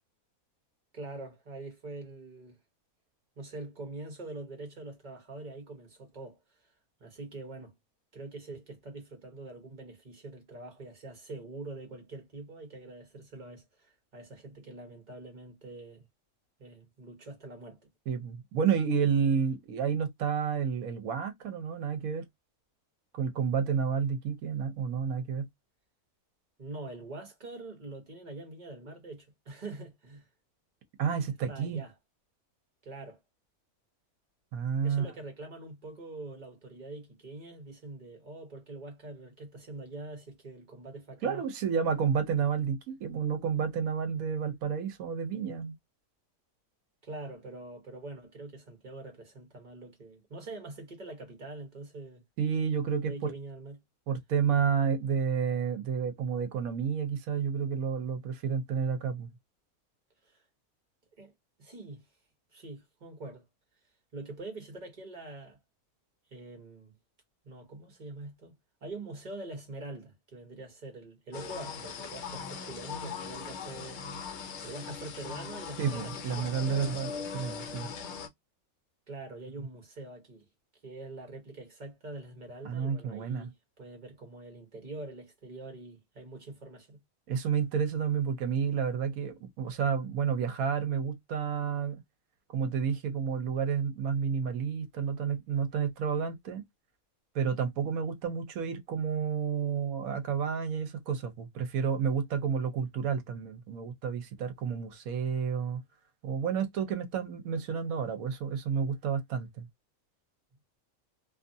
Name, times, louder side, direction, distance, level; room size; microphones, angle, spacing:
voice 1, 0.9-2.6 3.4-6.4 7.0-7.7 8.1-16.1 16.6-17.8 26.6-30.3 31.5-31.9 32.8-33.2 34.8-41.4 47.0-52.2 53.1-53.8 60.2-60.4 61.2-61.3 61.6-62.1 62.5-63.4 64.1-65.6 66.3-66.9 67.4-74.0 74.6-76.5 79.1-80.4 80.8-87.0, right 2 dB, 35° right, 1.0 m, -44 dB
voice 2, 18.1-22.3 23.1-25.5 31.0-31.8 34.5-35.1 41.2-45.8 52.4-53.3 54.1-59.3 75.8-77.9 82.6-83.5 87.3-92.0 92.5-96.6 97.3-105.8 106.2-109.7, right 7 dB, 75° right, 1.1 m, -30 dB
sound 1, 71.3-78.3, left 6 dB, 60° left, 0.8 m, -40 dB
2.6 x 2.4 x 2.6 m
omnidirectional pair, 1.6 m